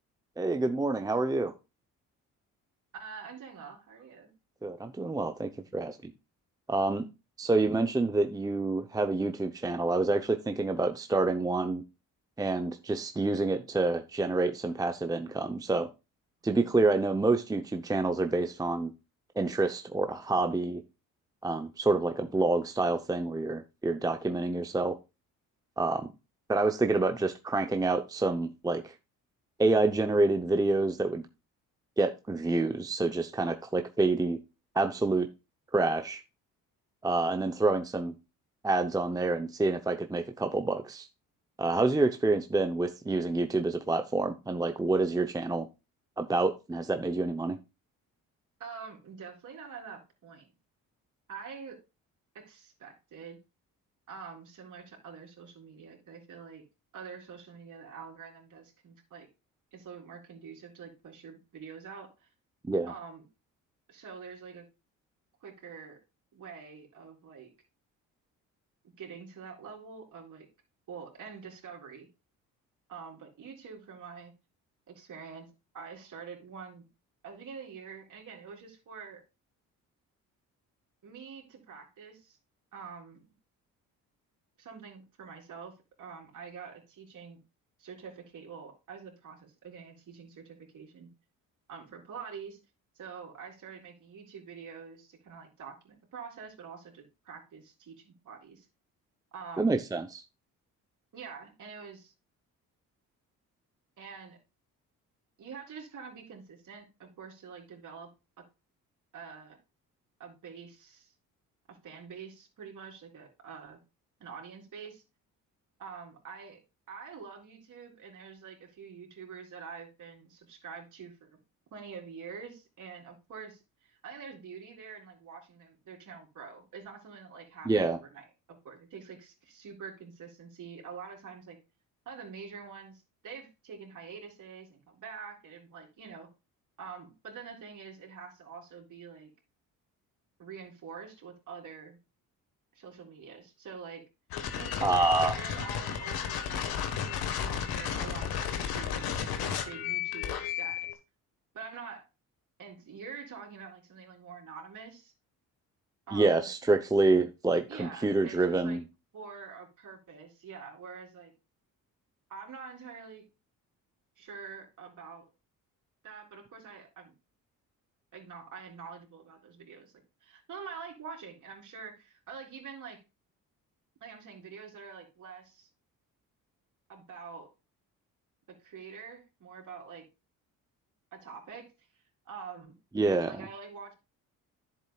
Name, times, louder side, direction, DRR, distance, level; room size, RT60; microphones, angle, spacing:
voice 1, 0.4-1.5 4.6-6.0 6.7-7.1 7.4-11.8 12.4-15.9 16.4-18.9 19.4-20.8 21.4-25.0 25.8-26.1 26.5-28.9 29.6-31.2 32.0-34.4 34.7-35.3 35.7-36.2 37.0-38.1 38.6-41.1 41.6-45.7 46.2-47.6 62.7-62.9 99.6-100.2 127.7-128.0 144.8-145.3 156.1-158.8 182.9-183.5, right 2 dB, 10° right, 6 dB, 0.7 m, -27 dB
voice 2, 2.9-4.3 16.5-17.0 48.6-50.5 51.3-51.8 52.3-53.4 54.1-56.6 56.9-59.3 59.7-62.3 62.9-63.2 63.9-64.7 65.4-66.0 66.3-67.5 68.8-70.5 70.9-72.1 72.9-74.3 74.9-76.9 77.2-79.2 81.0-82.4 82.7-83.2 84.6-87.4 87.8-91.1 91.7-92.6 93.0-98.7 99.3-99.8 101.1-102.1 104.0-104.4 105.4-108.1 108.4-108.5 109.1-109.6 110.2-111.1 111.7-113.8 114.2-115.0 115.8-116.6 116.9-121.3 121.7-131.6 132.1-136.3 136.8-139.3 140.4-142.0 142.7-144.0 144.6-146.6 147.0-150.9 151.5-152.0 152.6-155.1 156.1-156.5 157.7-158.8 159.1-161.3 162.3-163.3 164.2-165.3 166.0-167.1 168.1-169.9 170.2-173.0 174.0-175.7 176.9-177.5 178.5-180.0 181.1-181.9 182.3-182.7 183.3-183.9, right 6 dB, 55° right, 0 dB, 3.7 m, -46 dB
sound 1, 144.3-150.9, left 8 dB, 80° left, 1.4 m, -33 dB
10.5 x 7.6 x 2.3 m, 0.27 s
cardioid pair, 95°, 36 cm